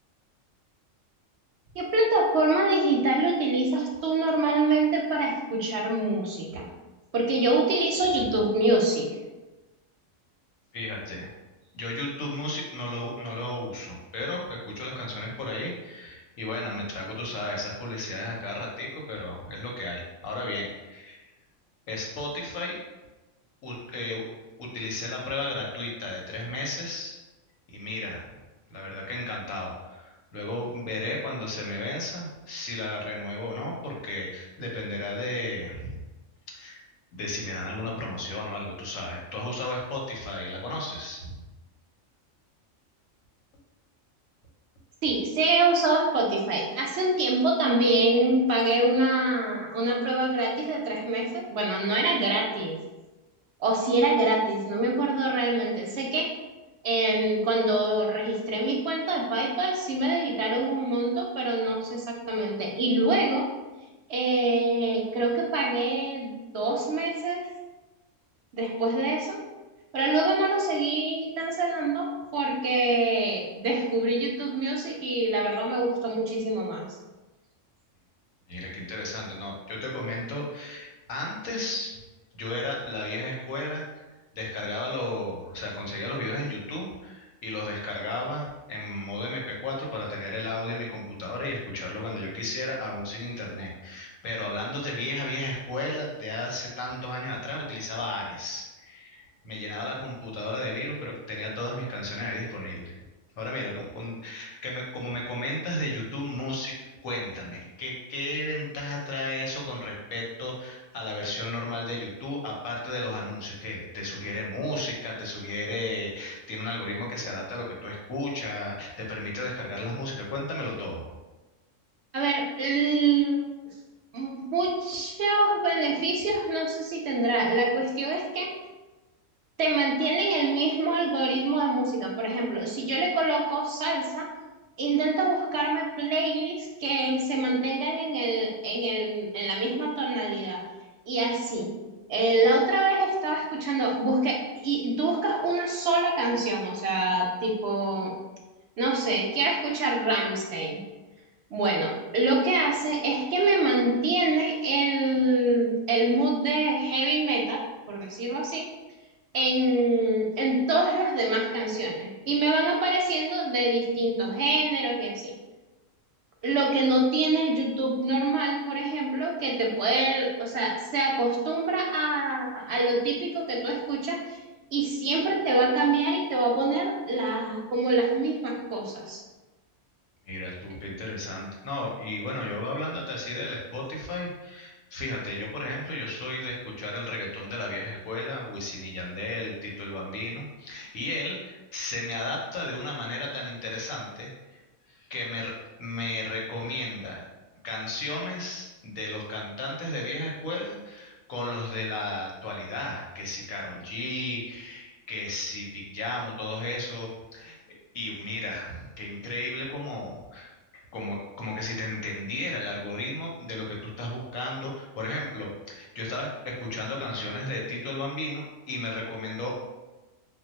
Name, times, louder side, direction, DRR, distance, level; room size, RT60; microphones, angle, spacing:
voice 1, 1.8-6.7 7.1-9.1 45.0-52.8 53.6-56.3 56.8-63.4 64.1-67.5 68.5-69.4 69.9-76.8 122.1-123.4 124.1-128.5 129.6-134.3 134.8-140.6 141.1-141.7 142.1-148.1 148.8-150.8 151.5-157.6 157.9-158.7 159.3-165.2 166.4-174.4 174.7-179.2, right 2 dB, 65° right, 0 dB, 0.8 m, -25 dB
voice 2, 10.7-11.3 11.7-21.3 21.9-22.8 23.6-24.2 24.6-27.1 27.7-28.2 28.7-36.0 36.5-36.8 37.1-41.4 78.5-81.9 82.3-84.0 84.3-102.9 103.4-106.8 107.0-121.1 180.3-194.6 194.9-197.3 197.6-219.6, left 2 dB, 90° left, -1 dB, 1.1 m, -34 dB
2.2 x 2.2 x 3.9 m, 1.1 s
omnidirectional pair, 1.3 m